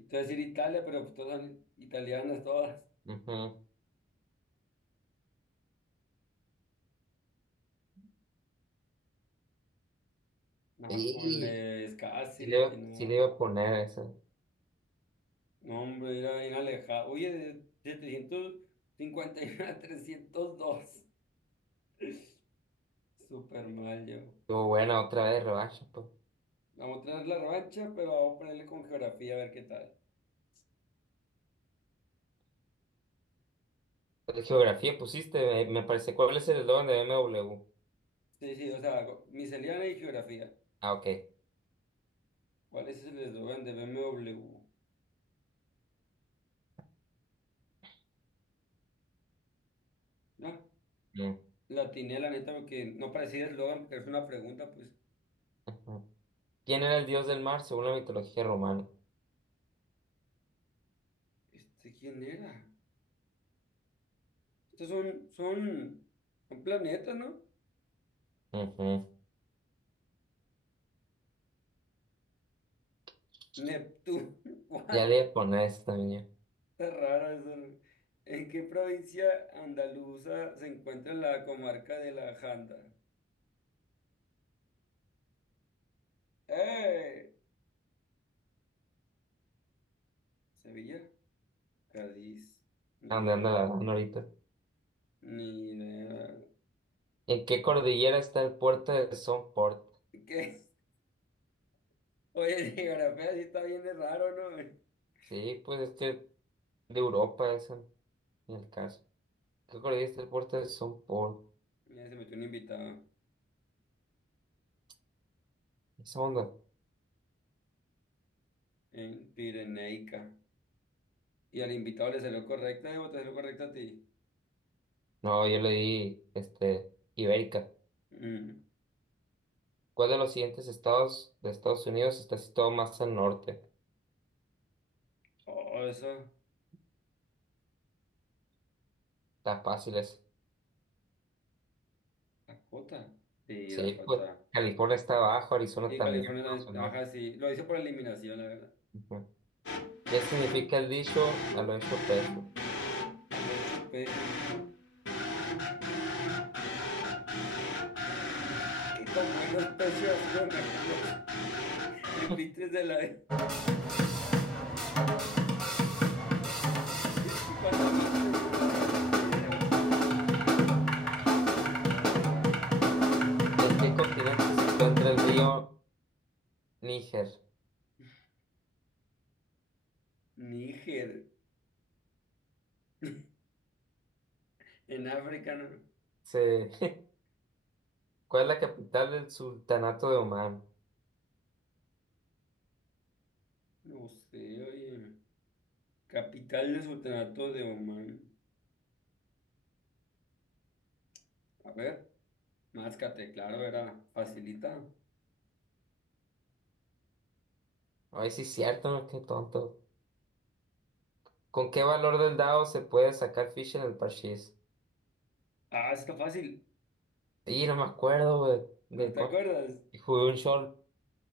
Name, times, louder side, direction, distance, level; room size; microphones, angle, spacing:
voice 1, 0.0-2.8 10.8-13.1 15.6-17.6 17.8-18.5 19.0-20.9 22.0-22.3 23.3-24.3 26.8-29.9 38.4-40.5 42.7-44.6 50.4-50.6 51.7-54.9 61.8-62.7 64.8-66.0 66.5-67.4 73.6-75.0 76.8-77.7 78.3-82.9 86.5-87.3 90.6-91.1 91.9-92.4 93.0-93.6 95.2-96.5 100.1-100.6 102.3-104.7 105.2-105.3 111.9-113.0 118.9-120.3 121.5-124.0 128.1-128.6 135.5-136.3 142.7-143.1 143.5-144.3 145.9-148.7 150.3-150.4 153.3-154.4 158.5-161.1 161.9-163.2 167.2-169.7 171.8-172.5 178.0-178.2 180.4-181.2 183.0-183.3 184.7-185.8 193.8-195.1 196.1-198.3 201.6-202.0 202.7-204.9 215.7-216.6 219.0-219.8, left 4 dB, 55° left, 0.7 m, -37 dB
voice 2, 3.1-3.5 10.9-11.5 12.4-12.7 13.0-14.1 24.5-26.1 34.3-37.6 40.8-41.2 51.1-51.4 55.9-56.0 56.7-58.9 68.5-69.0 74.9-76.2 93.1-94.2 97.3-99.8 105.3-106.2 106.9-107.8 108.5-108.9 109.7-111.4 116.1-116.5 125.2-126.8 127.2-127.7 130.0-133.6 139.5-140.1 143.7-144.2 144.5-146.9 149.1-149.2 150.1-152.5 162.3-162.4 173.6-175.6 176.8-177.3 186.3-186.9 188.3-190.6 208.1-209.7 211.5-214.5 217.5-218.6 218.9-219.3 220.1-220.7, right 3 dB, 25° right, 0.4 m, -30 dB
sound 1, 149.7-150.7 151.1-154.7 155.1-162.3, left 2 dB, 85° left, 1.1 m, -36 dB
sound 2, 163.3-175.5, right 1 dB, 5° left, 0.7 m, -29 dB
5.3 x 2.1 x 4.5 m
head